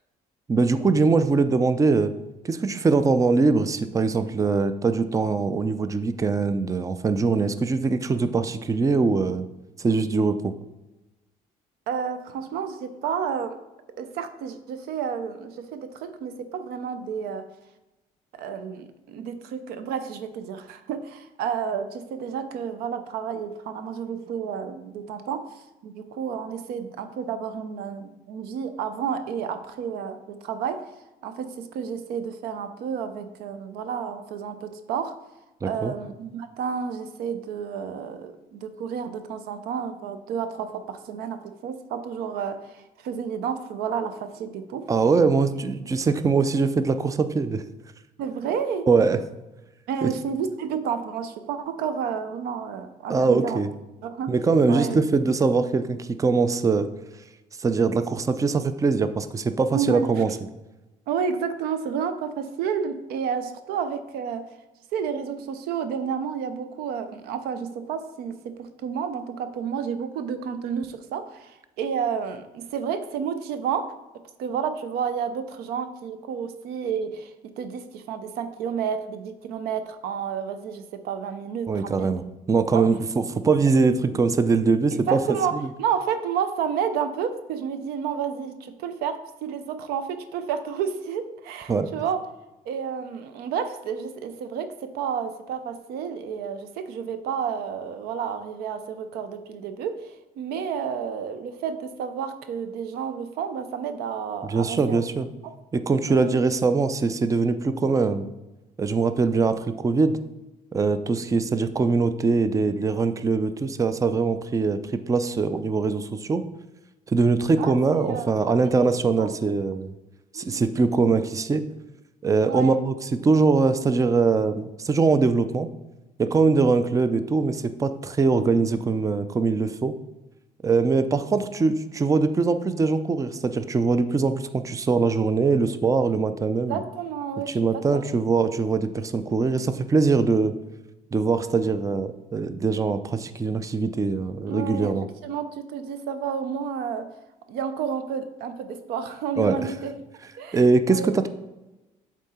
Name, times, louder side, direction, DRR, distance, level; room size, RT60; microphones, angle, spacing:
voice 1, 0.5-2.1 2.4-9.5 9.8-10.5 35.6-35.9 44.9-47.6 48.9-49.2 50.0-50.1 53.1-53.7 54.3-56.9 57.6-60.3 81.7-82.2 82.5-83.0 83.3-85.2 91.7-91.9 104.4-105.3 105.7-108.3 108.8-110.2 110.7-116.4 117.1-119.9 120.3-121.6 122.2-125.7 126.2-129.9 130.6-136.8 137.5-140.5 141.1-145.0 149.4-149.7 150.5-151.3, right 4 dB, 20° right, 11 dB, 0.4 m, -22 dB
voice 2, 11.9-13.6 14.0-17.5 18.4-30.9 31.2-35.2 35.6-44.9 48.2-48.9 49.9-53.6 54.0-54.3 54.7-55.0 59.7-60.2 61.1-64.4 64.9-73.9 74.4-82.2 82.7-82.8 84.9-92.3 92.7-105.0 105.4-105.5 106.1-106.3 117.6-118.6 118.9-119.3 120.3-120.6 122.5-122.8 126.5-126.7 136.6-138.0 144.5-145.0 145.2-147.1 147.5-149.9 150.4-150.6 150.9-151.3, right 7 dB, 85° right, 10 dB, 0.5 m, -31 dB
7.5 x 3.7 x 4.2 m, 1.0 s
cardioid pair, 85°, 16 cm